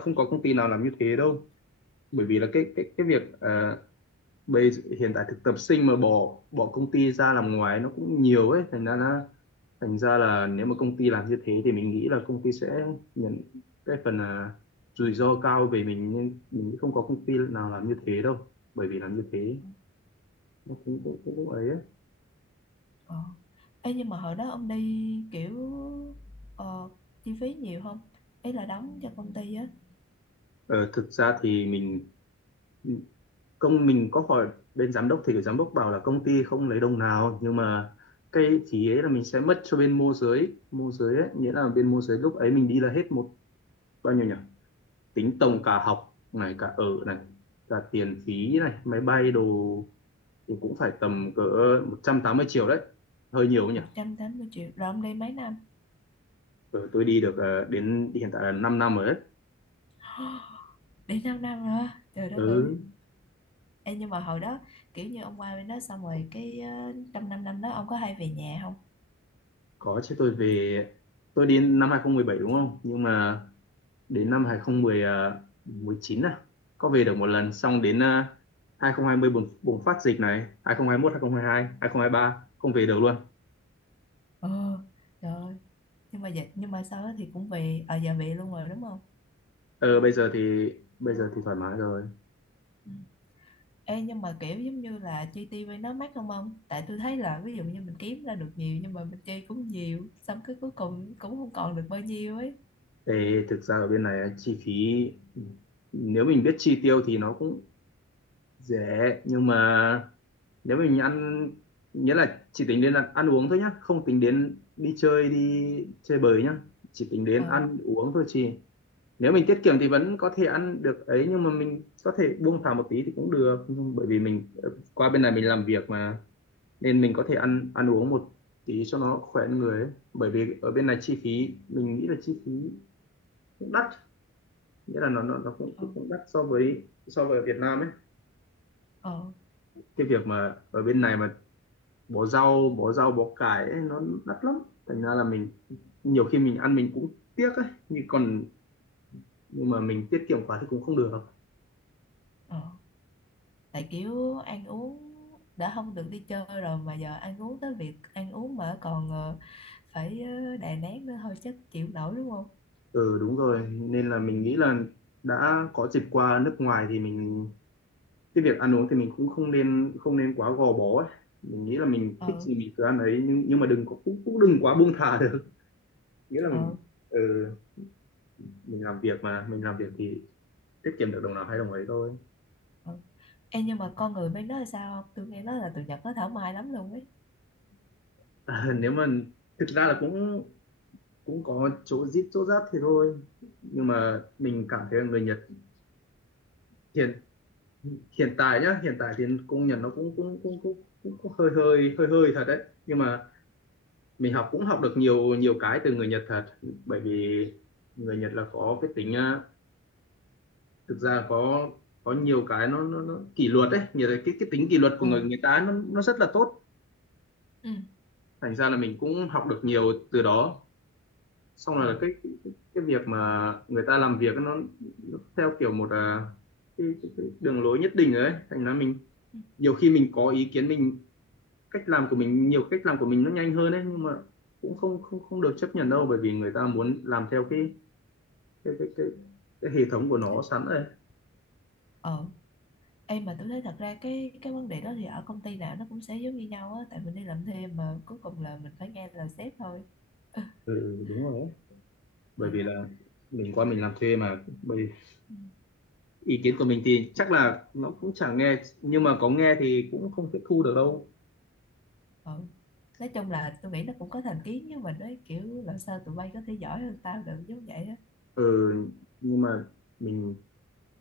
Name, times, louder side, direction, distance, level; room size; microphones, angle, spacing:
voice 1, 0.0-1.4 2.1-3.8 4.5-9.3 9.8-13.4 13.9-14.5 15.0-18.4 18.8-19.6 20.7-21.8 30.7-32.0 32.8-33.0 33.6-37.9 38.3-43.3 44.0-44.5 45.2-46.1 46.3-47.3 47.7-49.8 50.5-52.9 53.3-53.9 56.7-59.2 62.4-62.8 69.8-70.9 71.4-73.5 74.1-76.4 76.8-78.3 78.8-83.2 89.8-90.8 91.0-92.1 103.1-105.6 105.9-107.6 108.7-110.1 110.6-111.5 111.9-116.6 116.9-118.6 119.2-126.2 126.8-128.3 128.7-132.8 133.6-134.0 134.9-136.8 137.2-137.9 140.0-141.4 142.1-145.8 146.0-148.5 149.1-149.2 149.5-151.3 162.9-164.9 165.2-167.5 168.4-171.2 171.4-175.4 176.3-176.7 177.1-177.9 178.4-180.2 180.8-182.2 188.5-189.3 189.6-190.5 191.3-193.3 193.6-195.4 196.9-197.2 197.8-200.8 201.0-203.3 204.2-207.5 208.0-209.5 210.9-211.7 212.1-216.5 218.4-220.6 221.7-226.3 226.8-229.0 229.6-231.0 231.7-234.2 234.6-237.7 238.6-239.2 239.6-240.9 250.7-251.5 252.4-252.9 253.3-254.9 256.3-261.1 268.4-268.9 269.2-269.7 270.0-270.4, left 3 dB, 55° left, 0.6 m, -25 dB
voice 2, 23.1-23.4 23.8-26.2 26.6-26.9 27.2-28.0 28.4-29.8 53.8-55.6 60.0-60.7 61.1-62.7 63.9-68.8 84.4-84.9 85.2-85.6 86.1-89.0 92.8-93.1 93.4-93.5 93.9-102.6 117.4-117.7 135.8-136.0 139.0-139.3 152.5-152.8 153.7-162.5 172.2-172.5 176.5-176.8 182.8-187.1 215.0-215.3 217.6-217.9 221.8-222.0 229.3-229.5 240.3-240.4 242.0-242.3 243.1-249.8 250.3-250.5 251.1-251.3 252.4-252.7 255.3-255.5 262.2-262.5 263.0-268.0, left 2 dB, 25° left, 1.0 m, -35 dB
20.5 x 10.5 x 2.8 m
head